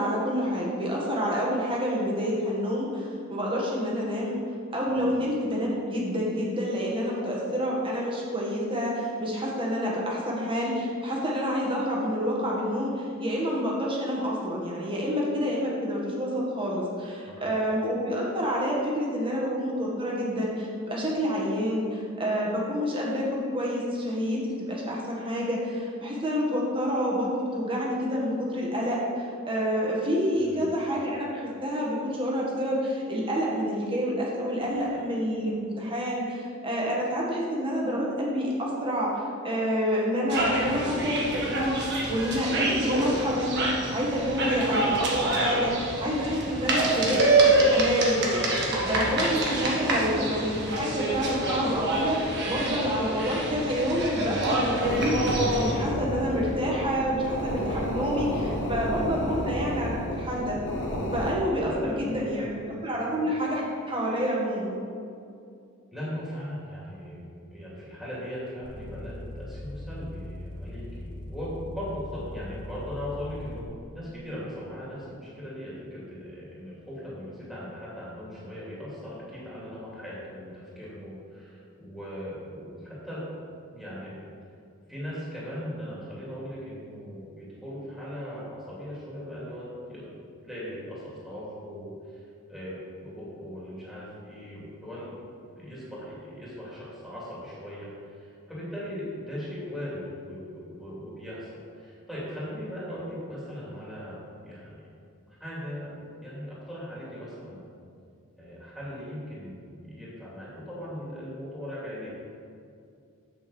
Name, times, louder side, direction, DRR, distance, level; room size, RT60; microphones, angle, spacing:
voice 1, 0.0-4.4 4.7-47.3 47.6-48.4 48.8-60.6 61.1-64.8, equal, 25° right, -4 dB, 1.8 m, -28 dB
voice 2, 4.9-5.2 17.2-17.5 30.4-30.7 59.0-59.3 61.6-62.5 63.1-63.3 65.9-83.2 83.7-84.2 84.9-95.1 95.5-104.2 104.4-104.8 105.3-107.8 108.4-112.1, equal, ahead, -8 dB, 2.4 m, -39 dB
sound 1, 40.3-55.7, right 2 dB, 55° right, 1.6 m, -26 dB
sound 2, 54.8-61.3, equal, 60° left, 1.2 m, -31 dB
sound 3, 68.6-73.6, left 1 dB, 25° left, 1.1 m, -40 dB
7.3 x 5.5 x 7.2 m, 2.4 s
head